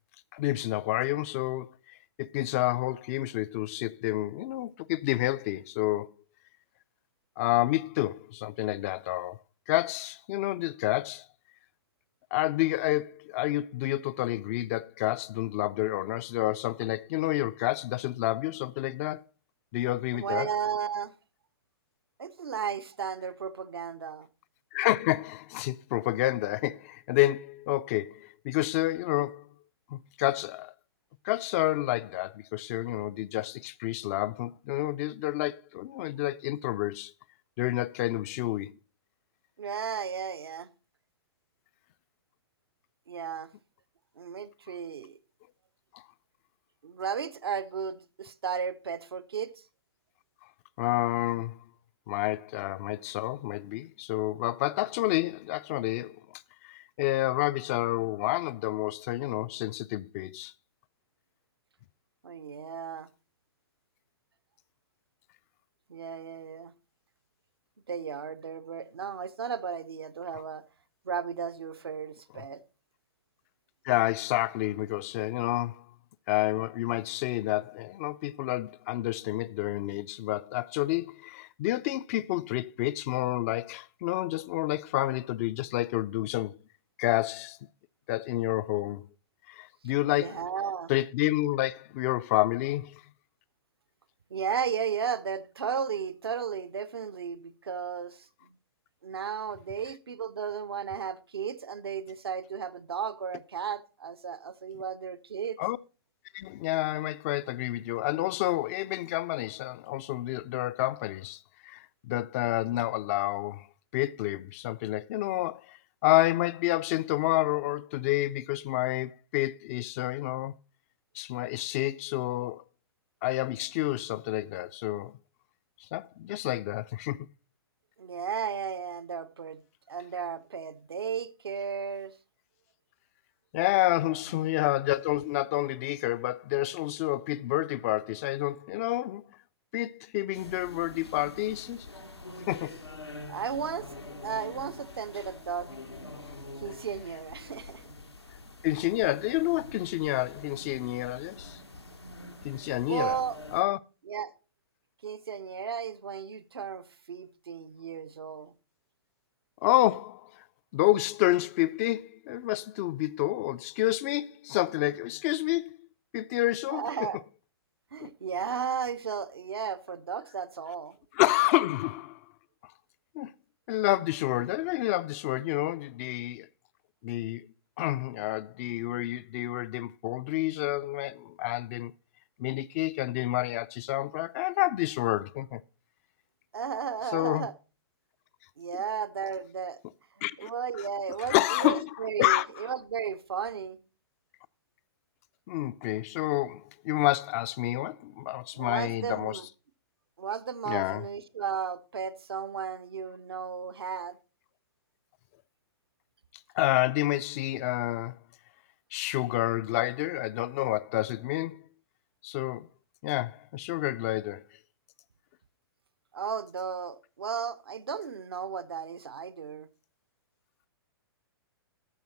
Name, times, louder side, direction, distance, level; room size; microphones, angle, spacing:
voice 1, 0.3-6.1 7.4-9.4 9.7-11.3 12.3-19.2 19.7-20.5 24.7-29.5 29.9-30.7 31.2-37.1 37.6-38.7 45.9-46.0 50.8-51.6 52.1-60.5 73.8-75.8 76.3-86.6 87.0-87.6 88.1-89.1 89.5-90.4 90.9-93.0 105.6-105.8 106.3-113.7 113.9-115.8 116.0-120.5 121.1-122.6 123.2-125.2 125.9-127.3 133.5-139.2 139.7-141.9 142.5-142.7 148.6-151.6 152.4-153.2 153.5-153.8 159.6-160.4 160.7-165.9 166.1-167.1 168.0-168.1 171.2-172.2 172.6-172.7 173.1-173.3 173.7-176.5 177.0-177.5 177.8-181.9 182.4-185.6 187.1-187.5 190.2-190.5 191.2-191.9 192.2-192.6 195.5-199.4 200.7-201.1 206.5-208.2 208.9-211.6 212.2-212.7 213.0-214.4, left 16 dB, 35° left, 0.4 m, -29 dB
voice 2, 20.1-21.1 22.2-24.3 39.6-40.7 43.1-43.5 44.2-45.2 46.8-49.5 62.2-63.1 65.9-66.7 67.9-70.7 71.0-72.6 90.1-90.9 94.3-98.5 99.0-105.6 128.0-129.6 129.9-132.1 134.0-134.2 143.3-143.9 144.2-145.7 146.6-147.9 152.9-153.4 154.1-154.3 155.0-158.5 166.7-167.2 167.9-171.0 186.5-187.5 188.6-189.8 190.4-193.8 198.5-199.5 200.2-204.2 216.1-219.7, right 7 dB, 70° right, 0.7 m, -34 dB
sound 1, 140.3-153.6, left 2 dB, 90° left, 1.2 m, -45 dB
12.5 x 6.9 x 4.3 m
figure-of-eight pair, 110°, 13 cm